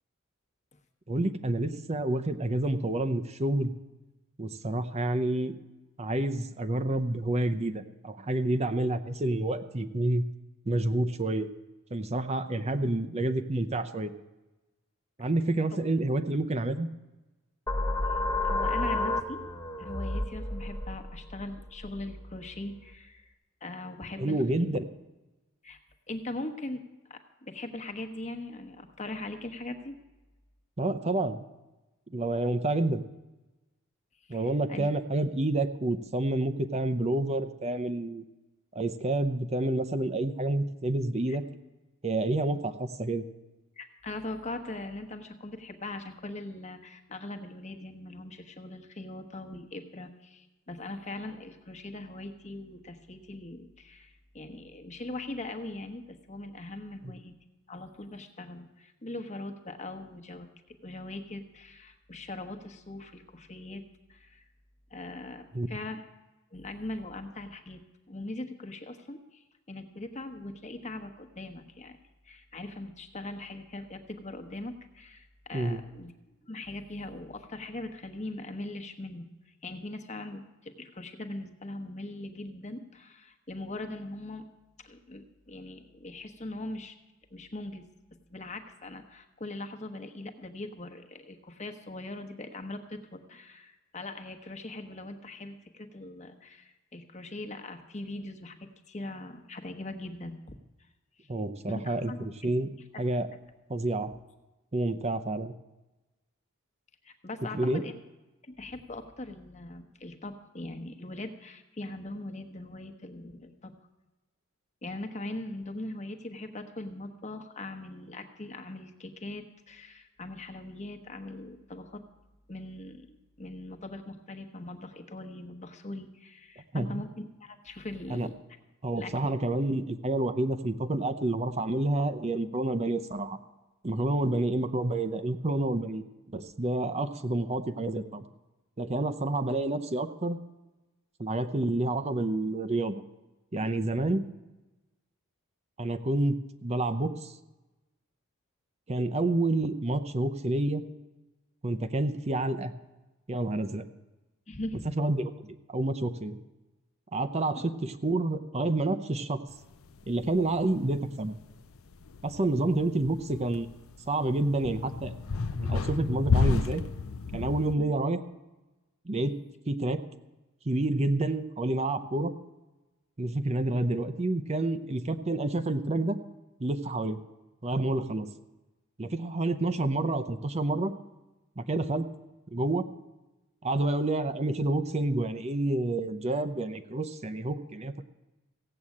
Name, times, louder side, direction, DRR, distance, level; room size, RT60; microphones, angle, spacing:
voice 1, 1.1-3.7 4.4-5.6 6.0-10.2 10.7-11.5 11.9-14.1 15.2-16.9 24.2-24.8 30.8-31.4 32.1-33.0 34.3-38.2 38.7-41.4 42.0-43.2 57.0-57.1 65.5-65.7 75.5-75.8 101.3-102.7 103.0-103.3 103.7-104.1 104.7-105.5 107.5-107.8 126.7-127.0 128.1-128.3 128.8-133.4 133.8-136.0 136.3-138.2 138.8-140.4 141.2-143.0 143.5-144.3 145.8-147.3 148.9-150.8 151.6-152.7 153.3-153.8 155.0-156.4 157.1-159.4 160.1-161.4 162.2-163.7 164.1-165.1 165.6-166.8 167.3-168.2 169.1-169.4 169.7-170.0 170.7-172.3 173.2-176.2 176.6-177.2 177.6-178.3 179.0-180.9 181.6-182.0 182.5-182.9 183.6-188.0, right 2 dB, 30° right, 10 dB, 0.6 m, -29 dB
sound 1, 17.7-22.9, left 2 dB, 15° left, 0.9 m, -32 dB
voice 2, 18.4-19.4 19.8-23.3 23.6-24.7 25.6-25.8 26.1-26.8 27.1-30.0 34.3-34.9 41.3-41.4 43.8-57.3 57.7-60.5 60.8-63.8 64.1-64.4 64.9-66.0 66.5-67.8 68.1-72.0 72.2-76.1 76.4-79.3 79.6-84.4 84.8-86.9 87.3-87.8 88.3-100.6 101.2-101.3 101.7-102.3 102.9-103.0 107.0-107.9 108.4-113.7 114.8-122.0 122.5-128.4 128.9-129.3 154.5-154.9 157.5-157.6 167.8-167.9, left 2 dB, 30° left, 6 dB, 1.2 m, -41 dB
sound 2, 159.5-167.8, left 4 dB, 65° left, 0.6 m, -31 dB
16.0 x 7.8 x 8.5 m, 1.1 s
head